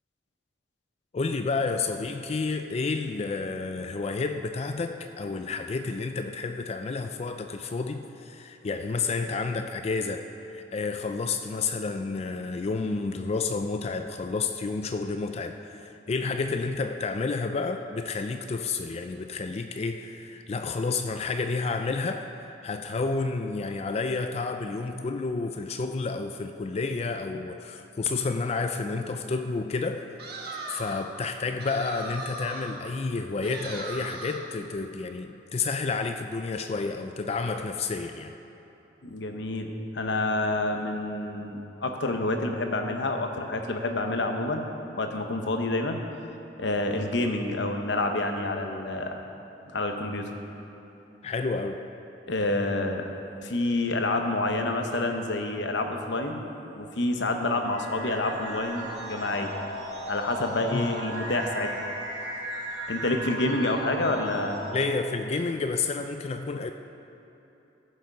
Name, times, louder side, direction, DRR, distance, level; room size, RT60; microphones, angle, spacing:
voice 1, 1.1-30.1 30.7-38.3 51.2-51.8 60.7-60.9 64.7-66.7, left 4 dB, 35° left, 7 dB, 0.4 m, -30 dB
sound 1, 30.2-31.1 31.6-32.8 33.4-34.5, right 2 dB, 60° right, 1.5 m, -38 dB
voice 2, 39.0-44.7 44.9-46.0 46.6-49.2 49.7-50.3 52.3-53.1 53.4-56.4 56.8-59.5 60.1-61.7 62.9-64.6, left 2 dB, 75° left, 4 dB, 1.0 m, -28 dB
sound 2, 57.6-65.2, equal, 45° right, 2.2 m, -36 dB
15.0 x 6.5 x 5.4 m, 3.0 s
head